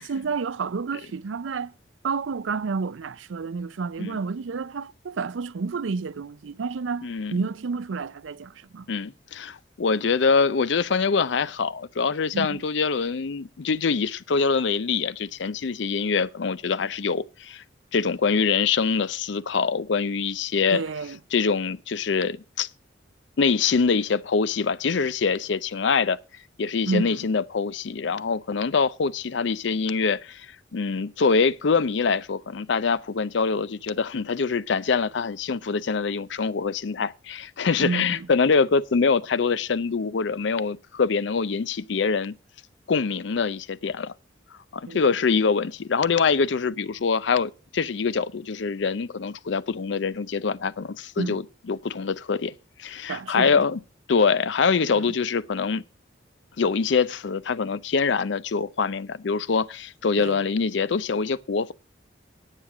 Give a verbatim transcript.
现在有好多歌曲，它在包括刚才我们俩说的那个双截棍，嗯我就觉得它它反复重复的一些东西，但是呢，你嗯又听不出来他在讲什么。嗯，我觉得我觉得双截棍还好，主要是像嗯周杰伦，就就以周杰伦为例啊，就前期的一些音乐，可能我觉得还是有这种关于人生的思考，关于一些对，这种就是内心的一些剖析吧，即使是写写情爱的，也是一些内嗯心的剖析。然后可能到后期他的一些音乐，嗯，作为歌迷来说，可能大家普遍交流的就觉得嗯他就是展现了他很幸福的现在的一种生活和心态，但是嗯可能这个歌词没有太多的深度，或者没有特别能够引起别人共鸣的一些点了。啊，这个是一个问题。然后另外一个就是，比如说还有，这是一个角度，就是人可能处在不同的人生阶段，他可能词就有不同的特点。反复的，还有对，还有一个角度就是可能有一些词，它可能天然的就有画面感，比如说周杰伦、林俊杰都写过一些国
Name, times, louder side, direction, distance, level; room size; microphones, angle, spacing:
voice 1, 0.0-1.7 2.0-8.9 12.3-12.6 20.7-21.2 26.9-27.3 37.8-38.2 44.9-45.0 51.2-51.4 53.1-53.6 54.9-55.1 60.2-60.4, right 4 dB, 85° right, 0.5 m, -30 dB
voice 2, 7.0-7.3 8.9-17.6 17.9-20.8 21.3-22.7 23.4-26.2 26.6-30.5 30.7-42.3 42.9-44.1 44.7-52.5 52.8-53.8 54.1-55.8 56.6-61.7, left 5 dB, 70° left, 0.5 m, -24 dB
9.9 x 8.7 x 6.0 m
head